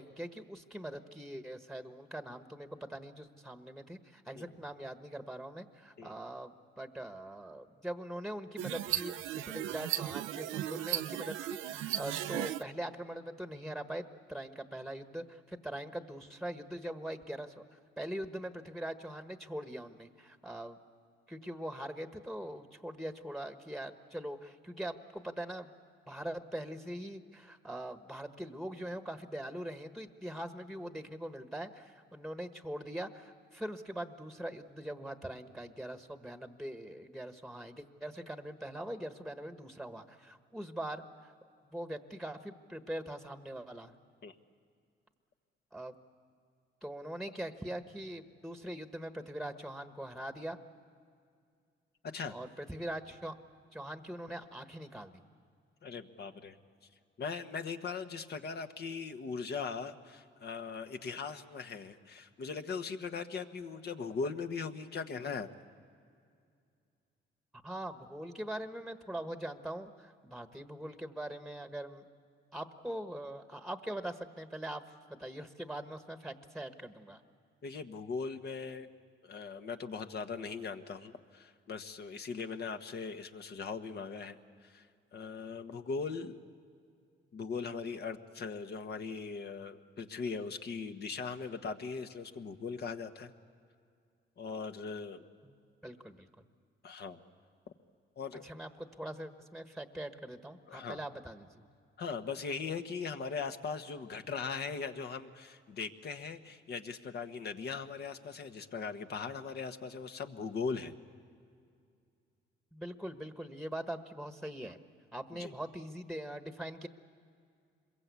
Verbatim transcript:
क्या कि उसकी मदद की है, शायद उनका नाम तो मेरे को पता नहीं, जो सामने में थे, एग्जैक्ट हम्म, नाम याद नहीं कर पा रहा हूँ मैं। हम्म, बट जब उन्होंने उनकी मदद की, पृथ्वीराज चौहान के ससुर ने उनकी मदद की, अ, तो पहले आक्रमण में तो नहीं हरा पाए तराइन का पहला युद्ध। फिर तराइन का दूसरा युद्ध जब हुआ ग्यारह सौ, पहले युद्ध में पृथ्वीराज चौहान ने छोड़ दिया उनने, अ, क्योंकि वो हार गए थे तो छोड़ दिया, छोड़ा कि यार चलो, क्योंकि आपको पता है ना, भारत पहले से ही, अ, भारत के लोग जो हैं वो काफी दयालु रहे हैं, तो इतिहास में भी वो देखने को मिलता है। उन्होंने छोड़ दिया। फिर उसके बाद दूसरा युद्ध जब हुआ तराइन का ग्यारह सौ बयानबे, ग्यारह सौ, हाँ, ग्यारह सौ इक्यानबे में पहला हुआ, ग्यारह सौ बयानबे में दूसरा हुआ। उस बार वो व्यक्ति काफी प्रिपेयर था, सामने वाला। हम्म, अ, तो उन्होंने क्या किया कि दूसरे युद्ध में पृथ्वीराज चौहान को हरा दिया, अच्छा। और पृथ्वीराज चौ, चौहान की उन्होंने आंखें निकाल दी। अरे बाप रे। मैं मैं देख पा रहा हूँ जिस प्रकार आपकी ऊर्जा अ, इतिहास में है, मुझे लगता है उसी प्रकार की आपकी ऊर्जा भूगोल में भी होगी, क्या कहना है आपका? हाँ, भूगोल के बारे में मैं थोड़ा बहुत जानता हूँ। भारतीय भूगोल के बारे में अगर आपको, अ, आप क्या बता सकते हैं, पहले आप बताइए, उसके बाद मैं उसमें फैक्ट्स ऐड कर दूंगा। देखिए भूगोल में अ, मैं तो बहुत ज़्यादा नहीं जानता हूँ, बस इसीलिए मैंने आपसे इसमें सुझाव भी मांगा है। अ, भूगोल भूगोल हमारी अर्थ, जो हमारी अ, पृथ्वी है उसकी दिशा हमें बताती है, इसलिए उसको भूगोल कहा जाता है। और बिल्कुल बिल्कुल। अ, हाँ। और अच्छा, मैं आपको थोड़ा सा इसमें फैक्ट ऐड कर देता हूँ, हाँ, हाँ, पहले आप बता दीजिए। हाँ, बस यही है कि हमारे आसपास जो घट रहा है या जो हम देखते हैं, या जिस प्रकार की नदियां हमारे आसपास है, जिस प्रकार के पहाड़ हमारे आसपास है, वो सब भूगोल है। बिल्कुल बिल्कुल, ये बात आपकी बहुत सही है। आपने जी। बहुत इजी डिफाइन किया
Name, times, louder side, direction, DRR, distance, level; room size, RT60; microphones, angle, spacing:
voice 1, 0.0-20.8 21.3-25.7 26.1-41.3 41.7-43.9 45.7-45.9 46.8-50.6 52.3-53.3 53.7-55.2 67.6-72.0 72.5-74.8 75.1-77.2 95.4-95.5 95.8-96.3 98.4-101.5 112.7-114.8 115.1-116.9, right 1 dB, ahead, 7 dB, 1.3 m, -42 dB
Watch Tick, 8.6-12.6, right 12 dB, 85° right, 0.6 m, -36 dB
voice 2, 55.8-56.6 57.2-65.5 77.6-78.9 79.2-84.9 85.1-86.4 87.3-93.3 94.4-95.2 96.8-97.2 98.2-98.4 100.7-101.0 102.0-110.9 115.3-115.5, left 5 dB, 55° left, 7 dB, 1.4 m, -39 dB
26.0 x 22.5 x 8.4 m, 2.3 s
cardioid pair, 90°, 20 cm